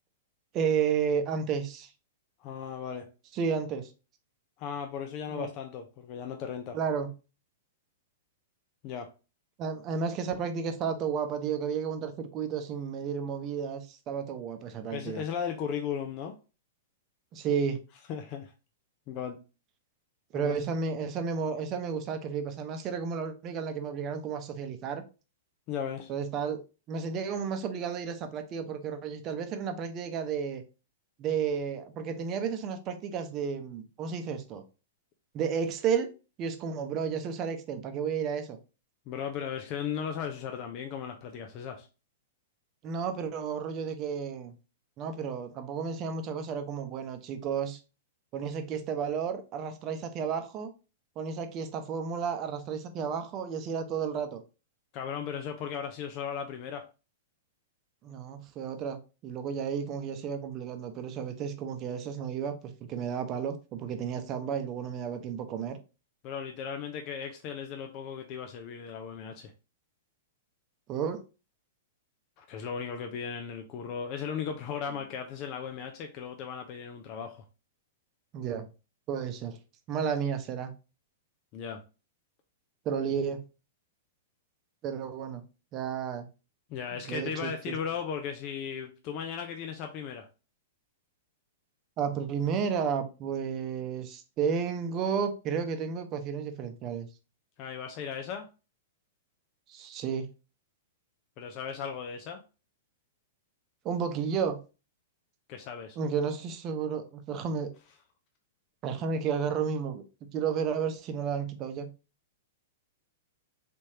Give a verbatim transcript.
Eh, antes, Ah, vale. sí, antes, Ah, por eso ya no vas tanto, porque ya no te renta. claro. Ya. A- Además que esa práctica estaba todo guapa, tío, que había que montar circuitos sin medir movidas, estaba todo guapa esa Es, práctica. es la del currículum, ¿no? Sí, God. pero esa Pues, me, esa me, mo- esa me gustaba que flipas. Además que era como la única en la que me obligaron como a socializar. ya ves. Entonces tal, me sentía como más obligado a ir a esa práctica porque rollo, tal vez era una práctica de, de, porque tenía a veces unas prácticas de, ¿cómo se dice esto? De Excel, y es como, bro, ya sé usar Excel, ¿para qué voy a ir a eso? Bro, pero es que no lo sabes usar tan bien como en las prácticas esas. No, pero rollo de que, no, pero tampoco me enseñan mucha cosa, era como, bueno, chicos, ponéis aquí este valor, arrastráis hacia abajo, ponéis aquí esta fórmula, arrastráis hacia abajo, y así era todo el rato. Cabrón, pero eso es porque habrá sido solo la primera. No, fue otra. Y luego ya ahí como que ya se iba complicando, pero eso a veces como que a esas no iba, pues porque me daba palo, o porque tenía zamba y luego no me daba tiempo a comer. Pero literalmente que Excel es de lo poco que te iba a servir de la U M H. ¿Por? Que es lo único que piden en el curro. Es el único programa que haces en la U M H que luego te van a pedir en un trabajo. Ya, puede ser. Mala mía será. Ya. Te lo lié, pero bueno, ya, Ya, es ya que te de iba hecho a decir, estoy... bro, porque si tú mañana que tienes a primera. A primera, pues tengo, creo que tengo ecuaciones diferenciales. Ah, ¿y vas a ir a esa? Sí, ¿Pero sabes algo de esa? un poquillo, ¿Qué sabes? aunque no estoy seguro. Déjame, déjame que agarro mi móvil. Quiero ver a ver si no la han quitado ya.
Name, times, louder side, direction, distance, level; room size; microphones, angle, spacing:
voice 1, 0.5-1.9 3.3-3.9 5.3-5.5 6.7-7.1 9.6-15.2 17.3-17.8 20.3-25.0 26.1-26.6 26.9-30.6 31.2-34.6 35.3-36.1 36.4-38.6 42.8-44.5 45.0-47.8 48.3-50.7 51.2-54.4 58.0-62.6 62.9-65.8 70.9-71.2 78.3-78.7 79.1-79.6 79.9-80.7 82.8-83.4 84.8-85.4 85.7-86.3 86.9-87.8 92.0-97.1 99.7-100.3 103.8-104.6 106.0-107.7 108.8-110.0 110.3-111.9, right 6 dB, 35° right, 0.7 m, -32 dB
voice 2, 2.4-3.1 4.6-6.8 8.8-9.1 14.9-16.4 18.1-18.5 19.1-19.4 20.3-20.6 25.7-26.1 39.1-41.9 54.9-56.9 66.2-69.5 72.4-77.4 81.5-81.8 86.7-90.3 97.6-98.5 101.4-102.4 105.5-106.0, left 7 dB, 40° left, 0.5 m, -36 dB
3.4 x 3.1 x 2.8 m
figure-of-eight pair, 105°, 0 cm